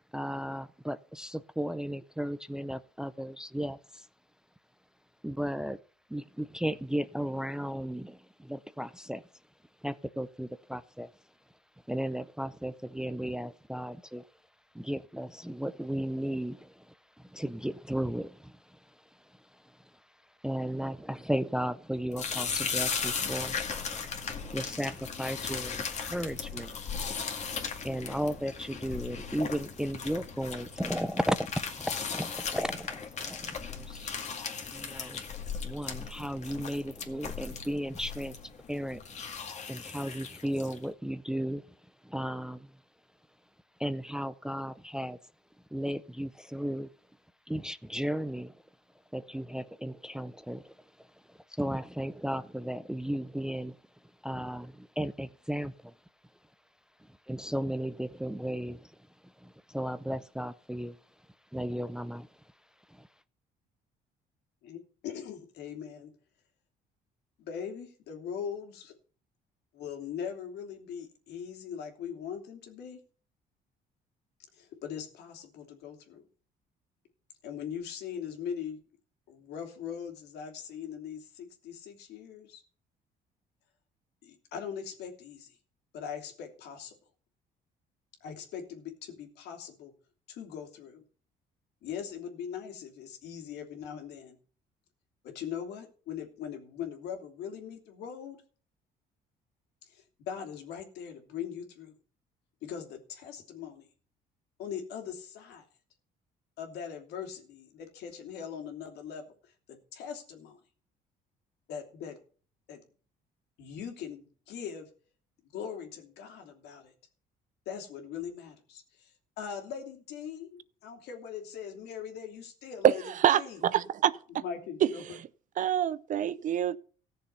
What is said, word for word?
uh, but support and encouragement of others, yes. But you, you can't get around the process. You have to go through the process. And in that process, again, we ask God to give us what we need to get through it. And I, I thank God for you, Apostle Blessing, for your sacrifice, your encouragement, and all that you do, and even in your going through. You know, one, how you made it through, and being transparent and how you feel, what you do, um, and how God has led you through each journey that you have encountered. So I thank God for that, you being uh, an example in so many different ways. So I bless God for you. Now you're my mic. Amen. Baby, the roads will never really be easy like we want them to be, but it's possible to go through. And when you've seen as many rough roads as I've seen in these sixty-six years, I don't expect easy, but I expect possible. I expect it to be possible to go through. Yes, it would be nice if it's easy every now and then. But you know what? When it when it when the rubber really meet the road, God is right there to bring you through. Because the testimony on the other side of that adversity, that catching hell on another level, the testimony that that that you can give glory to God about it, that's what really matters. Uh, Lady D, I don't care what it says, Mary there, you still Lady D. Mike is yours. Oh, thank you.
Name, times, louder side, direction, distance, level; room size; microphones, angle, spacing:
voice 1, 0.1-4.1 5.2-5.8 6.1-9.2 9.8-11.1 11.9-14.3 14.7-18.9 19.2-19.8 20.4-26.7 27.8-31.5 31.8-34.1 34.7-35.2 35.6-38.4 38.7-39.0 39.7-41.8 42.0-42.8 43.8-45.2 45.7-46.9 47.5-48.6 49.1-53.8 54.2-55.9 57.3-58.9 59.2-61.0 61.5-62.3 62.9-63.1, equal, 5° right, 0.5 m, -35 dB
sound 1, 22.1-40.8, left 6 dB, 40° left, 2.0 m, -37 dB
voice 2, 64.6-66.1 67.4-68.9 69.7-73.0 74.5-76.3 77.4-78.8 79.3-82.6 84.2-85.5 85.9-86.9 88.2-89.9 90.3-91.0 91.8-94.4 95.2-98.4 99.9-101.9 102.6-103.9 104.6-105.6 106.6-109.3 109.7-110.6 111.7-112.2 112.7-112.8 113.6-114.9 115.5-116.9 117.7-119.1 119.4-123.0 123.3-123.6 124.3-125.0, left 8 dB, 80° left, 2.9 m, -41 dB
voice 3, 123.2-124.1 125.6-126.8, right 10 dB, 50° right, 0.6 m, -26 dB
15.5 x 6.8 x 5.5 m
cardioid pair, 110°, 17 cm